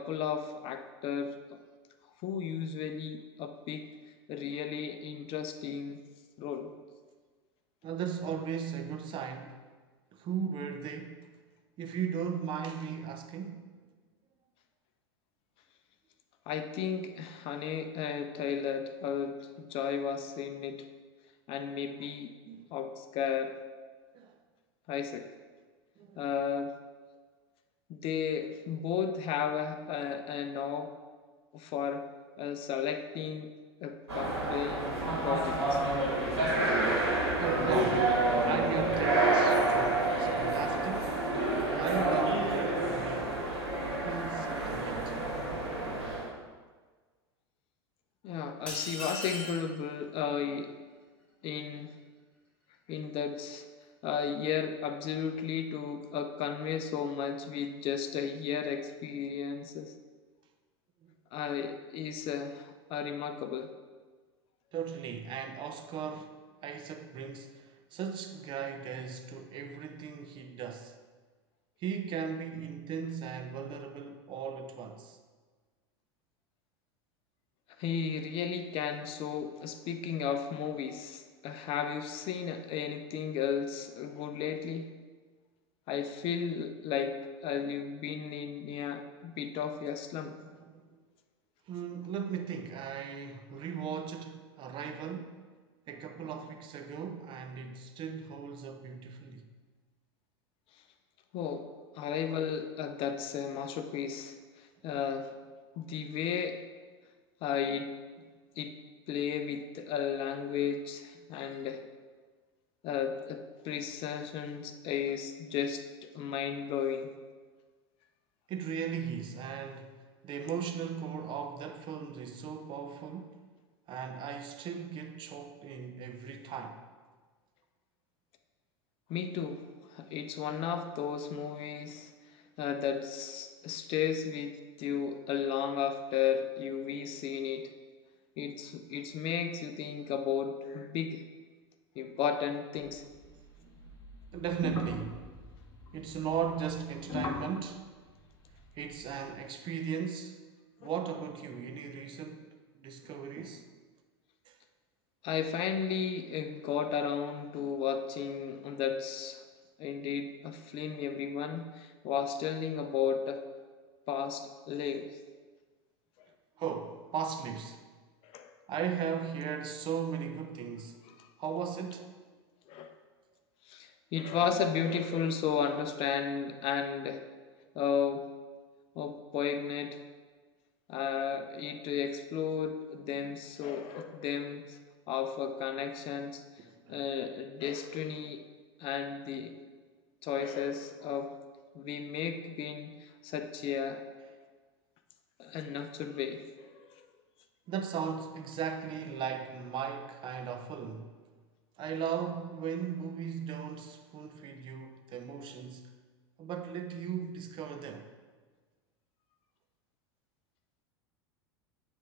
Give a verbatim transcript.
Couple of actors who usually uh, pick really interesting role. Uh, that's always a good sign. Who were they? If you don't mind me asking. I think Honey uh, Taylor uh, Joy was in it, and maybe Oscar Isaac. Uh, they both have a, a, a knob for uh, selecting a compelling topics. Uh, have you catch? That's fantastic. I love who selected. Yeah, uh, she was incredible uh, in in that uh, year absolutely to uh, convey so much with just a year experiences uh, is uh, uh, remarkable. Totally. And Oscar Isaac brings such guidance to everything he does. He can be intense and vulnerable all at once. He really can. So, speaking of movies, uh, have you seen anything else good lately? I feel like uh, you've been in a bit of a slump. Hmm, let me think. I rewatched Arrival a couple of weeks ago and it still holds up beautifully. Oh, Arrival, uh, that's a masterpiece. Uh, the way uh, it, it play with uh, language and uh, uh, precision is just mind blowing. It really is, and the emotional core of that film is so powerful, and I still get choked in every time. Me too. It's one of those movies uh, that s- stays with you uh, long after you've seen it. It's it makes you think about big important things. Definitely, it's not just entertainment, it's an experience. What about you? Any recent discoveries? I finally uh, got around to watching that's indeed a film everyone was telling about uh, past lives. Oh, past lives. I have heard so many good things. How was it? It was a beautiful, so understand and uh, uh, poignant. Uh, it explored them so them of uh, connections, uh, destiny, and the choices uh, we make in such a, a natural way. That sounds exactly like my kind of film. I love when movies don't spoon feed you with emotions but let you discover them.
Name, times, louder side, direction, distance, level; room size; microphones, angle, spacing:
voice 1, 0.0-1.6 2.2-3.8 4.3-6.0 6.4-6.7 16.5-20.9 21.5-22.3 22.7-23.6 24.9-25.3 26.2-26.8 27.9-30.9 31.5-32.0 32.4-33.5 33.8-35.0 35.2-35.8 48.2-50.7 51.4-51.9 52.9-53.6 54.0-59.9 61.3-63.7 77.8-84.9 85.9-90.3 101.3-101.7 101.9-105.3 105.8-106.6 107.4-107.9 108.6-108.8 109.1-111.8 112.8-117.1 129.1-132.1 132.6-137.7 138.4-141.2 142.0-143.0 155.2-159.4 159.8-163.4 164.1-165.1 168.2-168.5 172.7-172.9 173.7-177.2 177.8-178.3 179.0-180.0 180.9-184.8 185.1-186.4 186.9-188.4 188.8-189.5 190.2-191.3 191.7-194.0 195.4-197.0, left 7 dB, 40° left, 0.5 m, -34 dB
voice 2, 7.8-9.6 10.1-11.3 11.8-13.7 22.5-22.7 24.1-24.4 26.0-26.3 37.4-38.1 38.4-41.2 41.7-43.4 44.0-45.2 61.0-61.1 64.7-71.0 71.8-75.2 90.3-91.0 91.7-95.4 95.9-99.4 111.2-111.3 118.5-119.9 120.2-123.4 123.9-126.8 143.6-144.0 144.3-145.3 145.9-147.8 148.7-150.4 150.8-153.7 154.5-154.6 166.6-167.8 168.7-171.0 171.4-172.1 183.1-183.3 186.6-187.0 197.7-201.1 201.8-205.9 206.4-208.1, right 7 dB, 35° right, 0.6 m, -37 dB
sound 1, 34.1-46.3, right 2 dB, 80° right, 1.9 m, -29 dB
sound 2, 48.7-49.7, left 1 dB, 5° left, 1.9 m, -38 dB
sound 3, 142.9-149.4, left 3 dB, 25° left, 1.1 m, -43 dB
9.2 x 3.5 x 4.4 m
figure-of-eight pair, 80°, 14 cm